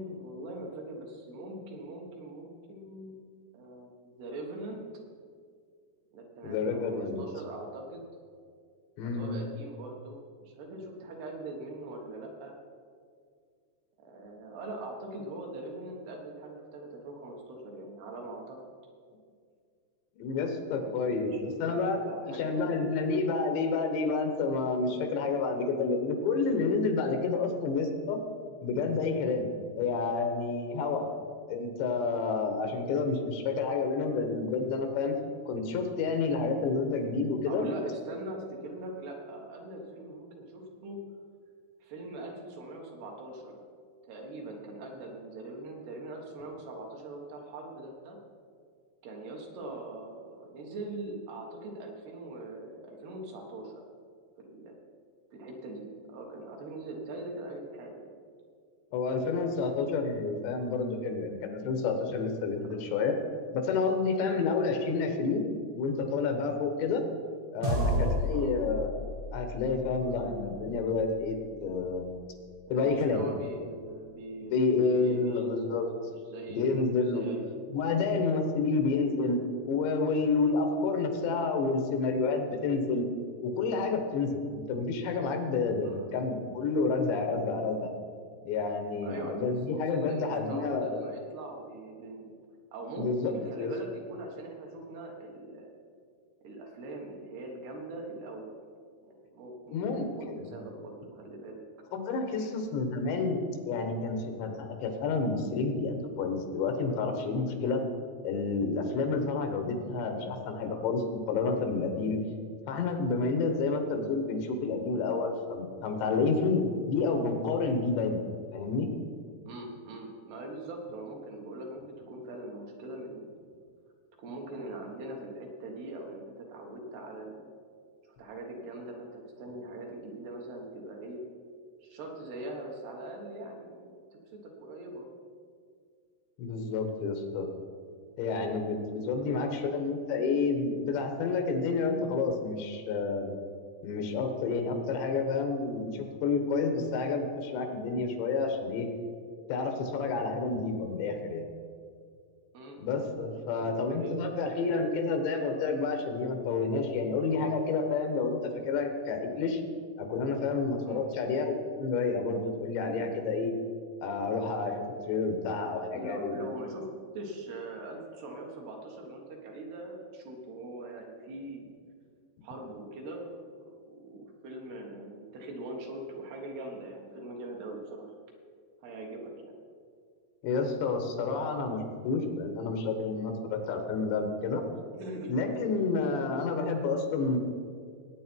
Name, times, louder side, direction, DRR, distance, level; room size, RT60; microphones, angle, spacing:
voice 1, 0.0-3.2 3.5-4.8 6.1-8.1 9.0-12.6 14.0-18.6 20.7-23.0 37.5-41.0 41.8-43.6 44.0-48.2 49.0-53.8 54.5-54.7 55.3-58.1 67.6-68.8 72.7-75.7 76.1-76.8 77.1-77.5 85.8-86.1 89.0-89.6 89.9-92.4 92.7-93.1 93.3-95.7 96.4-98.6 99.0-101.6 102.3-102.5 119.5-123.3 124.2-127.5 128.1-131.2 131.8-135.0 152.5-152.8 153.3-154.4 154.7-154.9 160.9-161.0 165.9-166.9 167.1-171.7 172.4-173.4 173.9-178.1 178.8-179.6 184.9-185.3, right 2 dB, 70° right, 1 dB, 3.5 m, -42 dB
voice 2, 6.4-7.2 9.0-9.3 20.2-22.0 22.3-28.2 28.6-29.5 29.7-31.1 31.5-35.2 35.5-37.7 58.9-63.2 63.5-65.5 65.7-67.0 67.5-68.9 69.3-72.2 72.7-73.2 74.4-75.9 76.5-77.3 77.7-79.4 79.7-83.1 83.4-87.9 88.5-91.0 93.0-93.7 99.7-100.5 101.9-107.8 108.2-112.2 112.7-118.2 118.5-118.9 136.4-137.5 138.2-143.3 143.8-148.9 149.5-151.5 152.8-159.6 160.0-163.5 164.0-166.6 180.4-184.6 185.3-187.4, left 4 dB, 90° left, 5 dB, 3.6 m, -29 dB
sound 1, 67.6-72.2, left 1 dB, 40° right, 1.4 m, -34 dB
18.5 x 9.2 x 4.6 m, 2.1 s
omnidirectional pair, 4.9 m